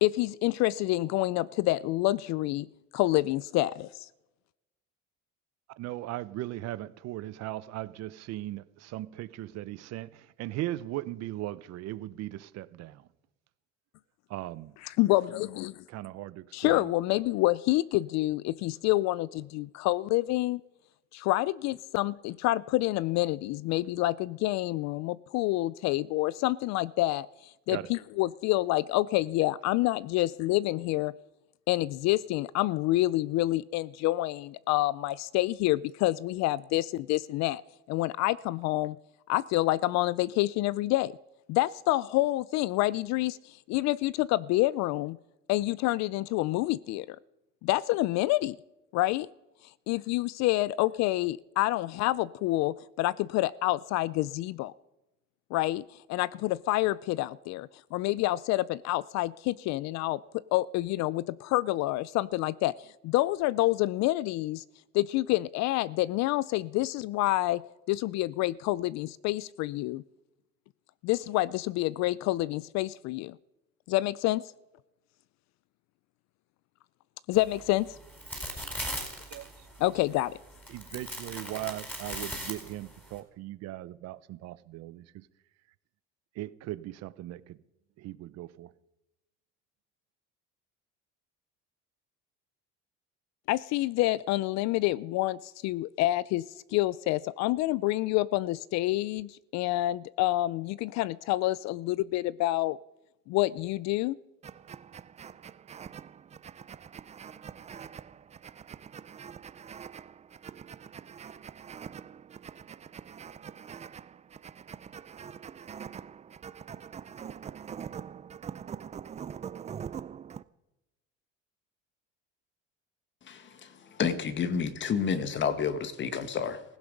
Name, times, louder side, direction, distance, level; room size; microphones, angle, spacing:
voice 1, 0.0-2.7 2.9-4.1 14.8-15.8 16.5-20.6 21.1-27.3 27.7-31.1 31.7-37.6 37.9-39.0 39.3-41.1 41.5-45.2 45.5-47.2 47.6-48.6 48.9-49.3 49.9-54.7 55.5-55.8 56.1-60.2 60.5-62.7 63.0-64.6 64.9-67.6 67.9-70.0 71.0-73.4 73.9-74.4 77.3-77.9 79.8-80.4 93.5-96.4 96.7-102.8 103.3-104.2, left 17 dB, 65° left, 0.5 m, -28 dB
voice 2, 5.8-13.1 14.3-14.7 15.9-16.9 27.7-27.9 79.3-79.7 80.7-85.3 86.3-87.6 88.0-88.7, right 15 dB, 60° right, 0.8 m, -38 dB
sound 1, 77.3-83.2, equal, 5° left, 4.5 m, -40 dB
sound 2, 104.4-120.4, right 8 dB, 25° right, 0.5 m, -44 dB
voice 3, 123.3-126.6, left 6 dB, 40° left, 1.5 m, -30 dB
17.0 x 16.0 x 5.2 m
cardioid pair, 115°, 30 cm